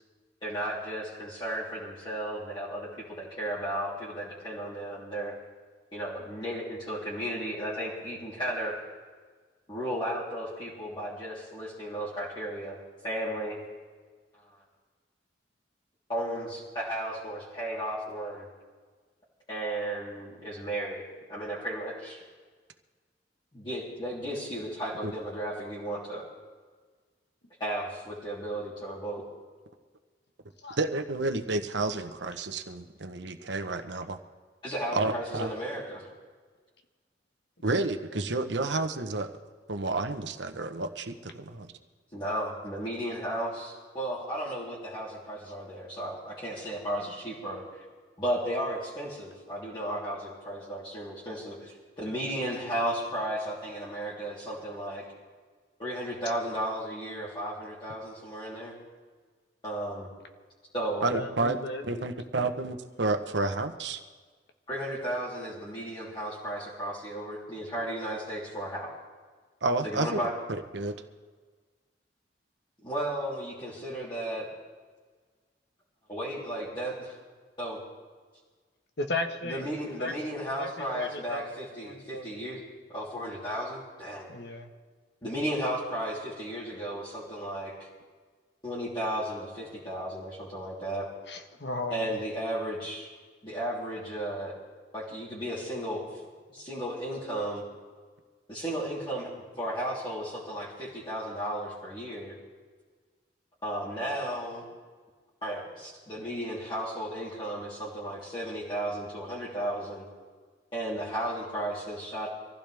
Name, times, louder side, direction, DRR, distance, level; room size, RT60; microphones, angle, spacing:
voice 1, 0.4-2.9 3.2-5.3 5.9-8.7 9.7-12.8 13.0-13.6 16.1-18.5 19.5-21.0 21.3-22.2 23.5-26.2 27.6-29.2 34.6-36.1 42.1-47.6 48.2-55.0 55.8-58.7 59.6-60.1 60.7-61.1 64.7-68.9 69.8-70.3 72.8-74.5 76.1-77.2 77.6-77.8 79.4-82.6 82.9-84.3 85.2-87.7 88.6-91.1 91.9-93.1 93.4-94.5 94.9-96.2 96.5-97.6 98.5-102.3 103.6-104.6 105.4-110.1 110.7-112.3, right 1 dB, 25° left, -10 dB, 3.5 m, -34 dB
voice 2, 30.8-34.2 34.9-35.5 37.6-39.3 39.7-41.7 61.0-61.6 61.9-64.0 69.6-70.2 70.5-71.0, right 3 dB, 70° right, 6 dB, 1.1 m, -30 dB
voice 3, 61.1-62.1 79.0-79.7 80.0-80.1 80.5-81.5 81.8-82.6 84.3-84.7 91.3-92.1, left 2 dB, 65° left, 6 dB, 1.4 m, -35 dB
25.0 x 15.5 x 3.5 m, 1.5 s
head